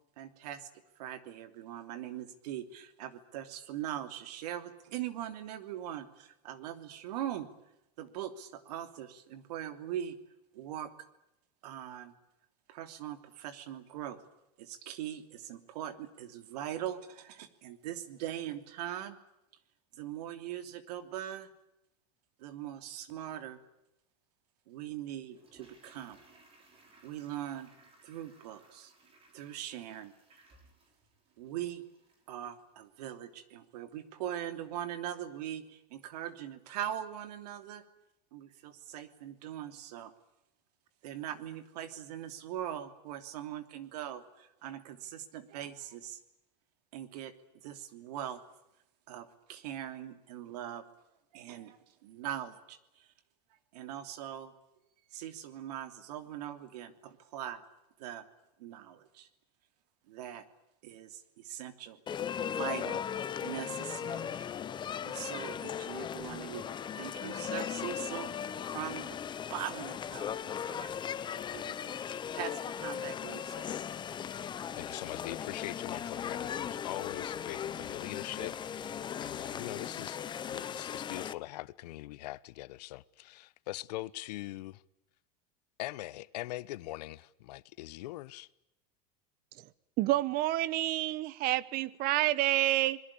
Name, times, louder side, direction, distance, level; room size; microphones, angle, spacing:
voice 1, 0.2-0.7 1.0-7.5 8.0-10.2 10.5-10.9 11.6-12.1 12.7-14.2 14.6-19.2 20.0-21.5 22.4-23.6 24.7-26.2 27.0-27.7 28.0-28.9 29.3-30.1 31.4-31.8 32.3-37.8 38.3-40.1 41.0-46.2 46.9-47.3 47.6-48.4 49.1-50.8 51.3-53.1 53.7-54.5 55.1-57.6 58.0-58.2 58.6-59.3 60.1-60.4 60.8-62.0 62.4-63.0 63.4-64.3 65.0-66.7 67.0-68.3 68.6-69.2 69.5-70.9 71.3-73.7, right 11 dB, 80° right, 3.1 m, -41 dB
Toilet flush, 25.3-32.4 32.6-32.7, right 3 dB, 30° right, 6.7 m, -62 dB
sound 1, 62.1-81.3, left 8 dB, 25° left, 0.9 m, -38 dB
voice 2, 74.8-84.8 85.8-88.5, left 17 dB, 80° left, 1.1 m, -42 dB
voice 3, 90.0-93.0, right 15 dB, 45° right, 1.2 m, -28 dB
27.5 x 21.5 x 8.7 m
supercardioid pair, 140°, 20 cm